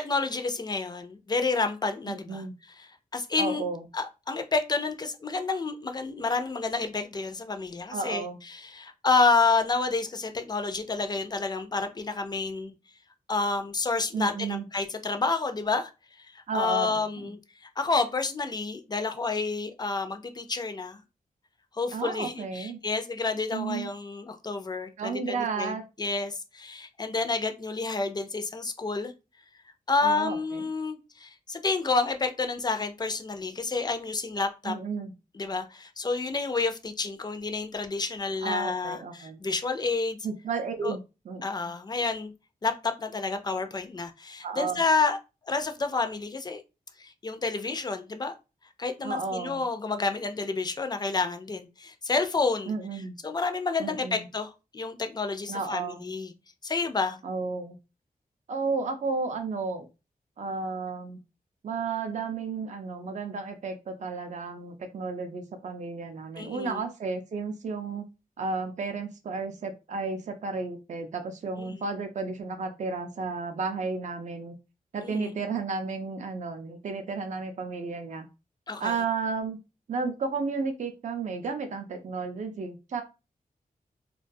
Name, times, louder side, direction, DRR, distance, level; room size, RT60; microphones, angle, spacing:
voice 1, 0.0-2.4 2.7-2.9 3.1-3.6 3.9-12.7 13.3-15.9 16.2-17.4 17.8-21.0 21.7-29.1 29.9-34.8 35.3-40.2 40.8-40.9 41.4-42.3 42.6-45.2 45.5-46.6 47.0-48.3 48.8-52.7 53.2-56.3 56.6-57.2 66.4-66.8 71.6-71.8 75.0-75.3 78.7-78.9, left 4 dB, 25° left, 7 dB, 0.3 m, -29 dB
voice 2, 2.1-2.5 3.4-3.8 7.9-8.4 14.1-14.7 16.5-17.3 21.9-22.8 23.5-23.9 25.0-25.8 30.0-30.7 34.7-35.1 38.4-39.4 40.2-41.0 41.3-41.4 44.4-44.8 49.0-49.6 52.7-53.1 53.8-54.3 55.5-56.1 57.2-57.8 58.5-59.9 60.4-61.2 61.6-68.0 68.4-74.6 74.9-78.3 78.8-79.6 79.9-83.0, right 4 dB, 55° right, 6 dB, 0.4 m, -32 dB
2.2 x 2.2 x 2.5 m, 0.28 s
wide cardioid pair, 125°, 15 cm